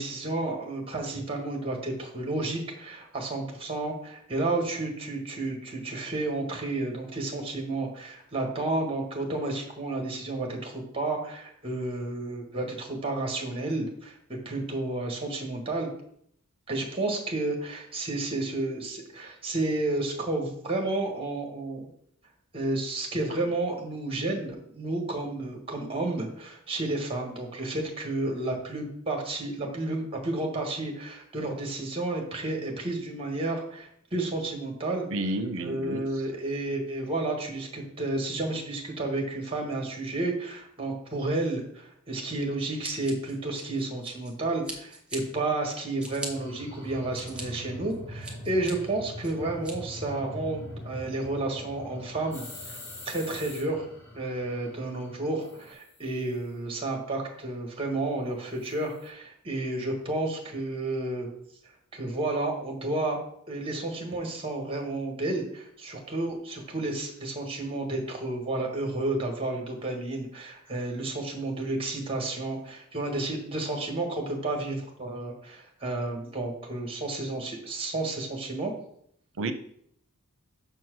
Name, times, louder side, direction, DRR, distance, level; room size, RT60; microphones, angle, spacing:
voice 1, 0.0-15.9 16.7-21.9 22.5-35.1 35.6-52.8 53.0-53.9 54.1-61.3 61.9-63.2 63.5-78.7, right 2 dB, 25° right, 2 dB, 1.5 m, -31 dB
voice 2, 35.1-36.0 79.4-79.5, right 2 dB, 60° right, 9 dB, 0.8 m, -30 dB
Scissors, 42.8-44.3 44.6-45.2 45.7-46.3 46.8-47.4 47.9-48.7 49.2-49.7, right 1 dB, 5° right, 1.3 m, -40 dB
sound 1, 46.0-55.7, equal, 10° left, 1.9 m, -43 dB
sound 2, 52.3-53.6 55.4-56.4 58.6-59.1, left 3 dB, 30° left, 3.6 m, -45 dB
6.6 x 4.5 x 6.2 m, 0.69 s
head